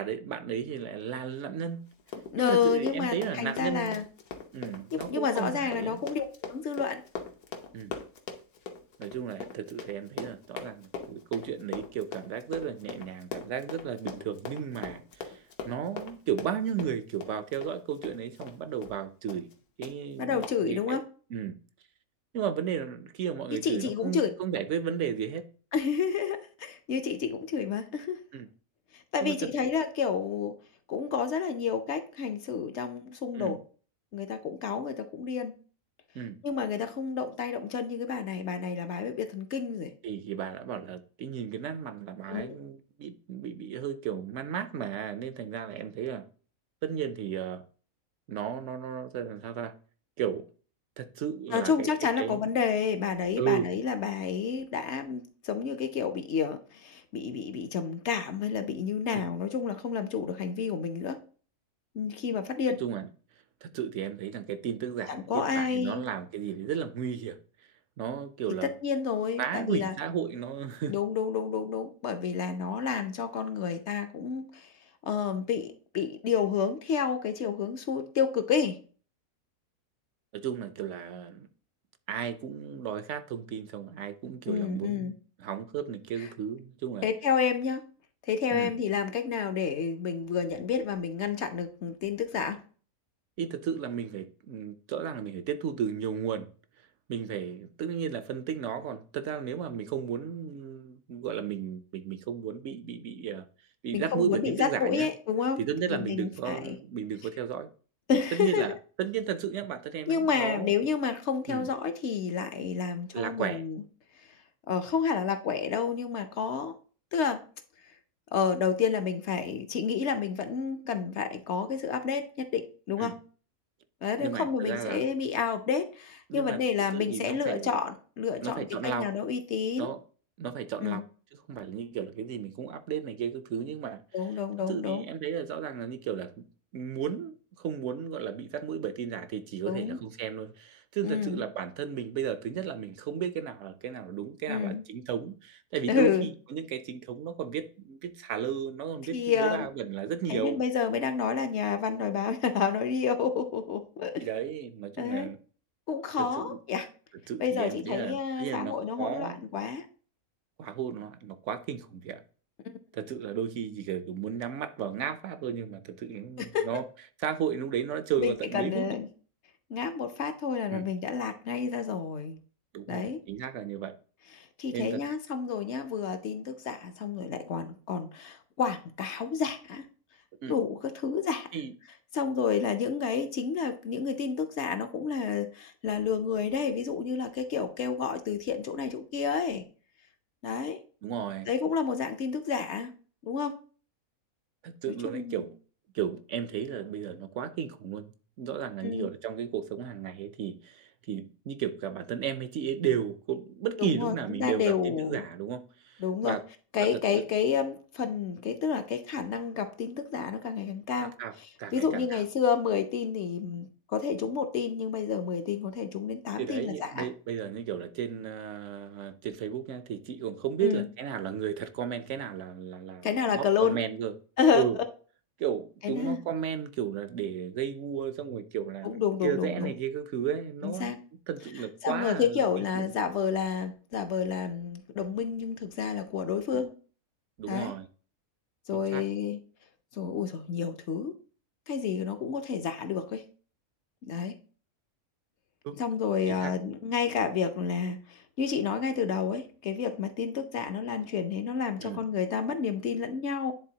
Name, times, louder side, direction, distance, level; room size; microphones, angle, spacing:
voice 1, 0.0-1.9 2.4-4.0 4.5-6.0 7.7-7.9 9.0-19.5 19.8-21.0 21.3-21.6 22.3-25.5 28.3-28.5 29.2-29.5 33.3-33.6 36.1-36.4 40.0-46.3 46.8-47.6 48.3-49.7 50.2-50.5 51.0-51.9 52.2-52.5 53.4-53.7 59.1-59.3 62.7-63.1 63.6-67.4 68.0-68.7 69.4-70.9 80.3-81.5 82.1-85.1 85.4-87.1 88.5-88.7 93.4-96.5 97.1-103.5 103.8-105.1 105.6-107.7 108.3-110.7 111.5-111.7 113.1-113.6 123.0-123.1 124.2-125.0 126.3-126.6 126.9-127.8 128.4-129.1 129.8-130.0 130.4-131.0 131.5-134.0 134.6-136.5 136.7-150.6 154.2-155.4 156.2-156.6 157.3-159.4 160.6-162.2 162.9-166.8 167.2-168.9 170.7-170.9 172.7-174.0 174.7-175.0 180.4-180.5 181.5-181.7 191.0-191.5 194.6-195.5 195.9-198.1 198.4-206.4 206.8-207.2 211.0-212.2 216.4-224.1 224.5-224.8 225.4-230.9 231.3-232.4 232.7-232.9 236.5-236.6 237.4-237.9 238.7-239.0 245.6-245.8 246.3-246.5 251.8-252.0, right 8 dB, 65° right, 0.8 m, -34 dB
Run, 1.9-18.6 18.8-19.0 19.3-19.5 19.8-19.9 20.4-20.6, left 5 dB, 80° left, 1.4 m, -41 dB
voice 2, 2.3-4.1 4.9-7.0 20.2-21.0 23.6-24.3 25.7-28.2 29.1-30.6 30.9-33.6 34.1-35.6 36.4-39.9 42.3-42.6 51.5-61.2 61.9-62.8 65.1-66.0 68.6-70.0 70.9-74.7 75.1-78.8 84.5-85.1 87.0-87.8 88.2-92.6 103.9-105.6 105.9-106.8 108.1-108.7 110.1-113.8 114.7-116.7 117.1-117.4 118.3-123.2 124.0-129.9 130.8-131.0 134.1-135.1 139.7-140.0 141.0-141.4 144.5-144.8 145.9-146.3 149.1-149.7 150.3-154.3 155.0-155.3 155.9-156.9 157.4-159.9 162.6-162.7 166.4-166.7 168.2-169.1 169.7-172.4 172.9-173.2 174.4-179.9 180.5-181.5 182.1-189.7 190.4-190.8 191.5-192.9 193.2-193.6 194.9-195.5 198.8-199.1 203.8-205.2 206.0-206.4 206.7-211.2 211.7-217.1 220.6-220.9 223.0-223.8 224.4-224.6 225.8-226.2 228.8-229.7 230.6-231.0 231.8-236.7 237.5-237.7 238.7-239.4 239.9-241.1 241.7-243.3 244.1-244.4 245.7-253.5, left 7 dB, 60° left, 0.8 m, -30 dB
10.5 x 3.8 x 2.8 m
omnidirectional pair, 1.5 m